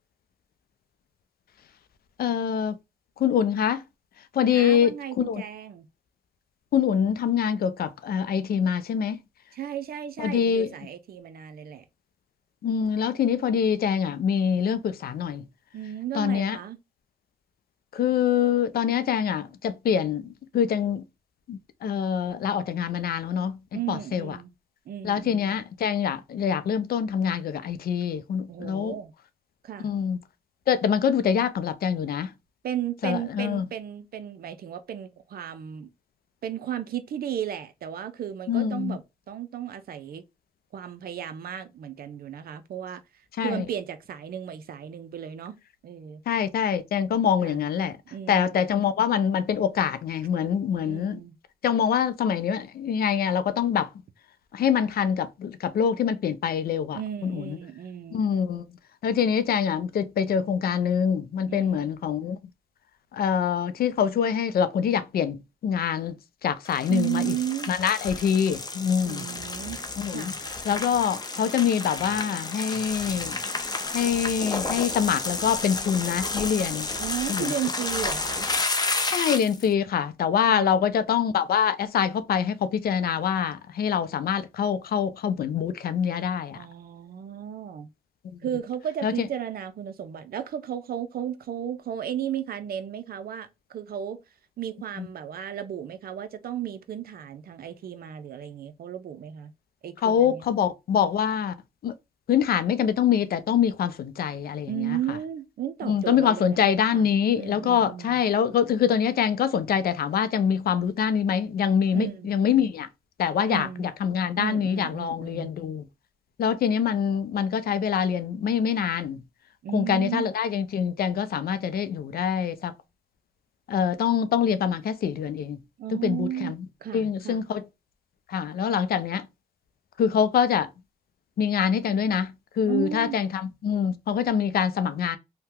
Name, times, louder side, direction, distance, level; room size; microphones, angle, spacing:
voice 1, 2.2-2.8 3.2-3.8 4.3-5.4 6.7-9.2 10.2-10.7 12.6-15.4 16.1-16.6 17.9-21.0 21.5-23.6 23.9-24.4 25.0-28.9 29.8-30.2 30.7-32.3 33.0-33.7 38.5-39.0 43.4-43.6 46.3-48.0 48.3-51.2 51.6-53.9 54.5-57.6 58.1-58.7 59.0-62.4 63.1-66.2 66.4-67.3 67.7-69.2 70.0-70.3 70.7-73.4 73.9-76.9 77.3-77.5 79.1-86.7 89.0-89.3 95.0-95.1 100.0-101.5 101.8-101.9 102.3-105.2 105.8-112.9 113.2-115.8 116.4-119.2 119.7-122.7 123.7-125.6 126.0-126.7 126.9-127.6 128.3-129.3 130.0-130.7 131.4-135.2, left 8 dB, 70° left, 0.4 m, -25 dB
voice 2, 4.5-5.9 9.5-11.9 15.7-16.8 23.7-24.5 24.9-25.6 28.5-29.1 29.6-29.9 32.6-35.9 36.4-39.0 39.3-40.2 40.7-43.0 43.4-45.6 45.8-46.2 47.4-47.6 48.1-48.6 50.8-51.4 56.9-58.3 61.5-61.9 66.9-67.7 69.0-69.8 70.1-70.4 77.0-78.5 80.5-80.9 86.5-87.9 88.4-94.2 94.6-99.5 99.8-100.4 104.7-108.2 111.9-112.3 113.4-113.9 114.4-115.5 119.6-120.3 125.8-126.5 126.8-127.4 132.6-133.2, right 10 dB, 70° right, 0.5 m, -34 dB
sound 1, 66.7-79.7, left 3 dB, 25° left, 0.7 m, -31 dB
2.8 x 2.2 x 3.5 m
cardioid pair, 55°, 16 cm